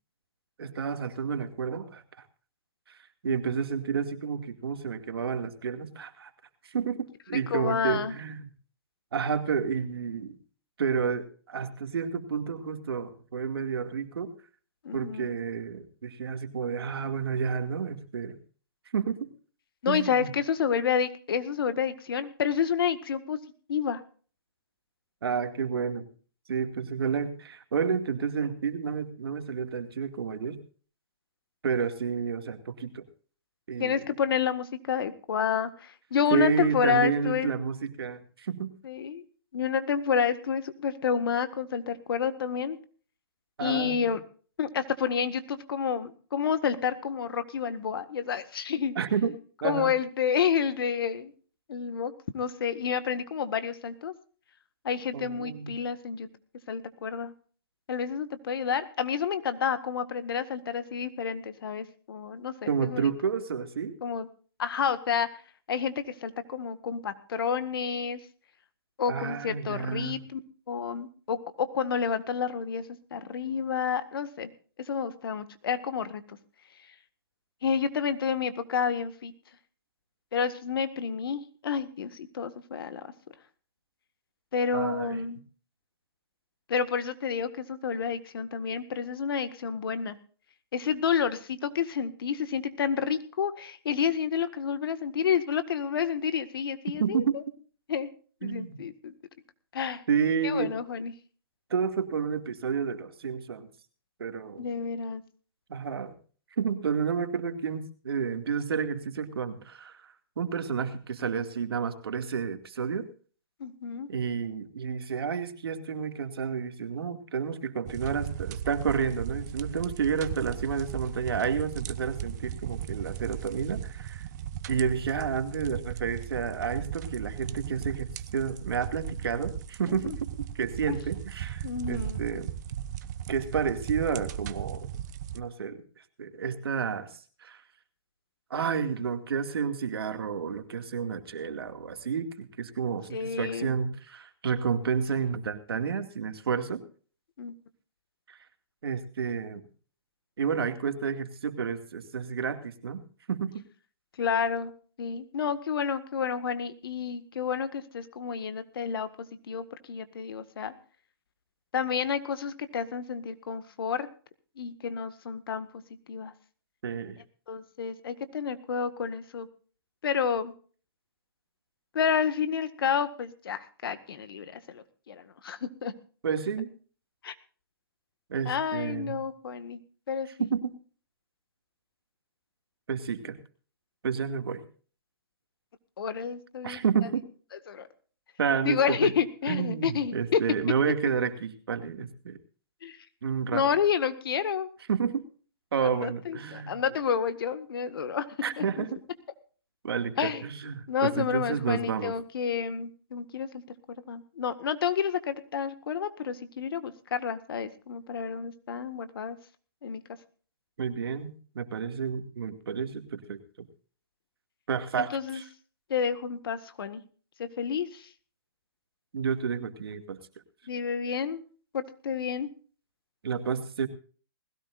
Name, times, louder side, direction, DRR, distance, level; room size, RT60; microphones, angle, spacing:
voice 1, 0.6-2.0 2.9-3.0 3.2-6.3 6.7-8.4 9.1-10.4 10.8-14.3 14.9-18.4 18.9-19.3 19.9-20.3 25.2-26.1 26.5-30.6 31.6-33.1 33.7-34.1 36.3-38.7 43.6-44.0 49.0-49.3 49.6-49.9 55.1-55.8 62.7-64.0 69.1-70.2 84.7-85.2 97.0-97.4 98.4-98.8 100.1-100.7 101.7-103.7 104.2-104.7 105.7-106.2 106.6-113.1 114.1-124.3 124.7-132.5 133.3-134.9 135.3-135.8 136.2-137.1 137.4-137.6 138.5-146.8 148.3-148.4 148.8-149.6 150.4-153.0 153.3-153.6 166.8-167.2 176.2-176.7 178.3-179.2 180.4-180.7 182.9-183.4 184.0-184.6 186.6-187.2 188.4-189.1 189.5-192.4 193.2-193.6 194.9-195.2 195.7-196.8 198.4-199.0 199.8-202.1 210.8-213.7 214.7-215.4 219.1-220.2 223.2-223.9, right 6 dB, 75° right, 7 dB, 2.3 m, -30 dB
voice 2, 7.5-8.2 14.8-15.3 19.8-23.4 23.7-24.0 33.8-37.5 38.8-39.2 39.5-42.8 43.6-44.2 44.6-49.0 49.6-51.3 51.7-54.1 54.8-56.3 56.7-57.3 57.9-63.1 64.0-64.3 64.6-65.3 65.7-65.9 66.2-68.2 69.0-70.4 70.7-72.8 73.1-74.5 74.9-76.4 77.6-79.3 80.3-83.0 84.5-85.4 86.7-90.2 90.7-97.2 97.9-98.1 98.4-99.1 99.7-100.0 100.4-101.1 104.6-105.2 113.6-114.1 129.9-130.2 130.9-131.0 131.6-132.2 143.1-143.7 147.4-147.6 154.2-154.7 155.0-159.1 159.5-160.7 161.7-164.1 164.6-165.7 166.1-166.3 167.5-169.5 170.0-170.5 172.0-175.9 177.2-177.3 178.5-179.8 180.1-180.5 186.0-186.8 187.7-187.9 188.7-190.4 192.8-193.0 193.5-194.7 195.8-198.3 198.6-198.9 200.2-200.4 200.9-203.6 204.1-209.4 209.8-210.0 215.0-215.4 215.9-217.0 217.4-218.0 220.7-221.4 221.7-222.5, left 7 dB, 65° left, 11 dB, 1.8 m, -29 dB
sound 1, 117.9-135.4, right 10 dB, 45° right, 1.0 m, -37 dB
20.0 x 17.0 x 2.6 m, 0.40 s
hypercardioid pair, 145°, 13 cm